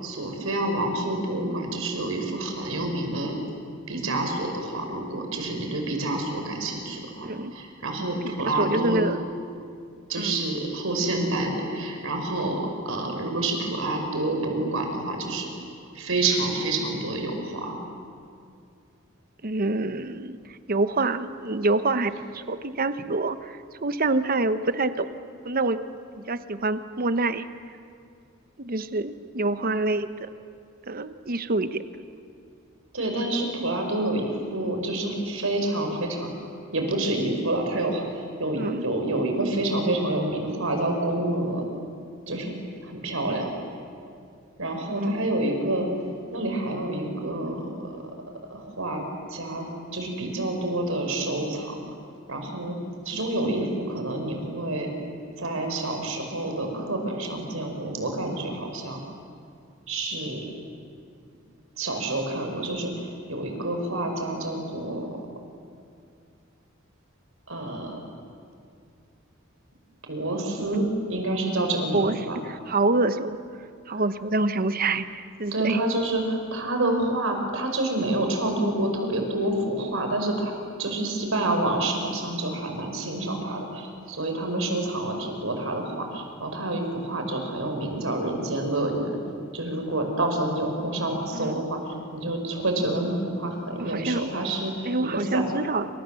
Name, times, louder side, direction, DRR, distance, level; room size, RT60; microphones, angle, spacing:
voice 1, 0.0-3.4 3.9-9.0 10.1-15.5 15.9-17.8 32.9-36.3 36.7-41.6 42.3-42.5 42.8-43.5 44.6-45.9 46.3-48.0 48.5-49.0 49.3-49.7 49.9-51.8 52.3-52.8 53.1-54.9 55.4-59.0 59.9-60.5 61.8-65.2 67.5-68.0 70.0-72.4 73.9-74.0 75.5-80.5 80.8-89.2 89.5-94.7 95.0-95.4, right 2 dB, 70° right, 3 dB, 5.5 m, -28 dB
voice 2, 8.2-9.2 10.2-10.3 19.4-20.4 20.7-25.1 25.4-25.8 26.2-27.5 28.6-30.3 30.9-31.8 38.6-38.8 43.3-43.4 44.9-45.2 70.7-70.9 71.9-72.1 72.4-73.4 73.9-75.8 91.3-91.6 93.8-94.3 94.8-95.9, right 2 dB, 45° right, 11 dB, 1.0 m, -26 dB
28.5 x 27.0 x 7.7 m, 2.3 s
head